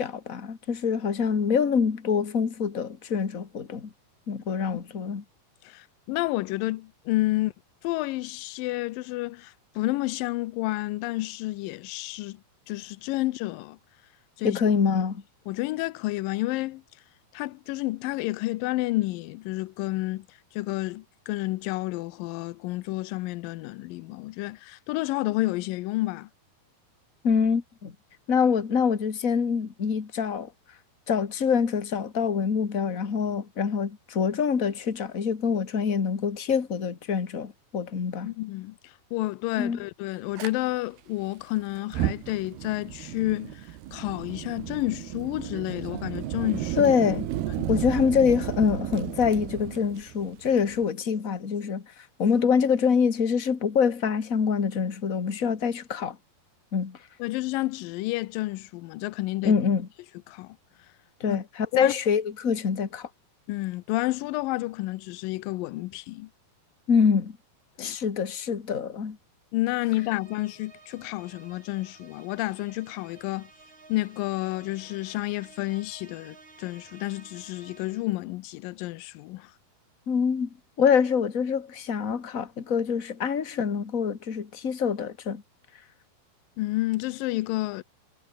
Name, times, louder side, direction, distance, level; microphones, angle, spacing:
voice 1, 0.0-3.9 4.3-5.2 14.4-15.2 27.2-27.9 28.3-30.5 31.1-38.3 39.6-39.8 46.8-47.3 47.7-51.8 52.2-56.2 56.7-57.0 59.4-59.9 61.2-63.1 66.9-67.4 67.8-69.2 80.1-80.5 80.8-85.4, left 6 dB, 35° left, 1.5 m, -25 dB
voice 2, 5.6-7.5 7.8-12.4 12.7-13.8 14.4-14.6 15.5-16.8 17.3-20.3 20.5-26.3 38.2-46.9 47.5-47.8 57.2-59.6 60.3-60.6 61.3-61.4 61.7-61.9 63.5-66.3 67.8-68.0 69.5-73.5 73.9-79.5 86.6-87.8, left 19 dB, 80° left, 2.2 m, -30 dB
Fire, 40.4-40.5 41.8-50.9, right 13 dB, 85° right, 3.4 m, -33 dB
sound 1, 69.7-78.3, right 4 dB, 45° right, 7.9 m, -53 dB
omnidirectional pair, 4.4 m